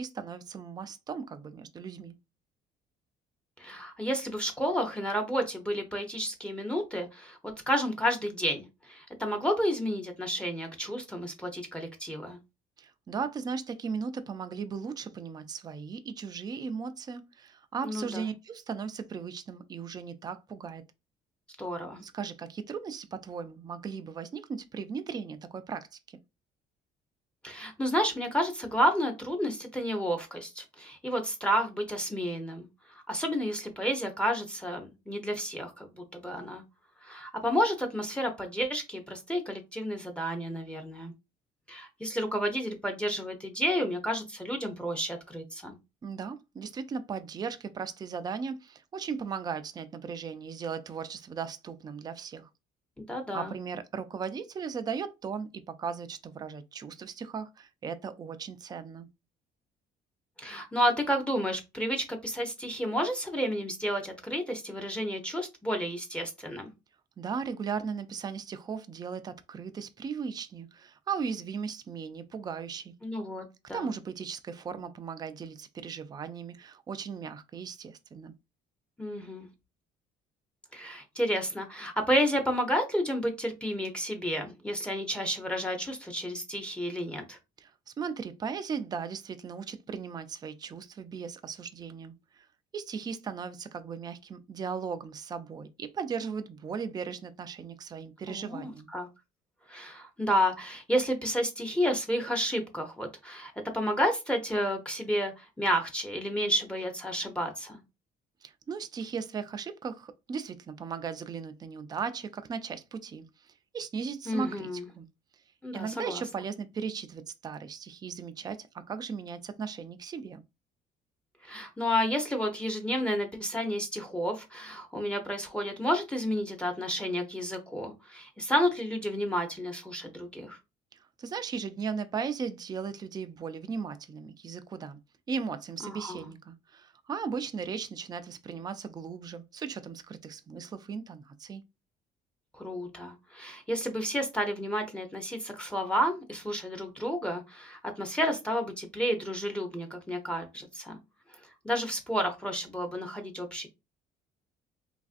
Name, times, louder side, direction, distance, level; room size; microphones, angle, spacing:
voice 1, 0.0-2.2 12.8-20.8 22.0-26.2 46.0-52.5 53.3-59.1 67.2-72.9 73.7-78.3 87.6-87.7 88.0-92.5 92.7-98.9 108.4-114.7 115.0-115.1 115.7-120.4 131.2-135.0 135.3-141.6, right 6 dB, 25° right, 0.3 m, -37 dB
voice 2, 3.6-7.4 7.7-12.4 17.8-18.3 21.6-22.0 27.4-36.6 37.0-41.1 41.7-45.8 53.0-53.5 60.4-66.7 73.0-73.9 79.0-79.5 80.7-87.4 98.3-99.1 99.7-107.8 114.3-114.9 115.6-116.2 121.4-130.6 135.8-136.3 142.5-151.0 151.4-153.7, equal, 5° left, 0.6 m, -31 dB
3.2 x 2.4 x 2.4 m
cardioid pair, 110°, 17 cm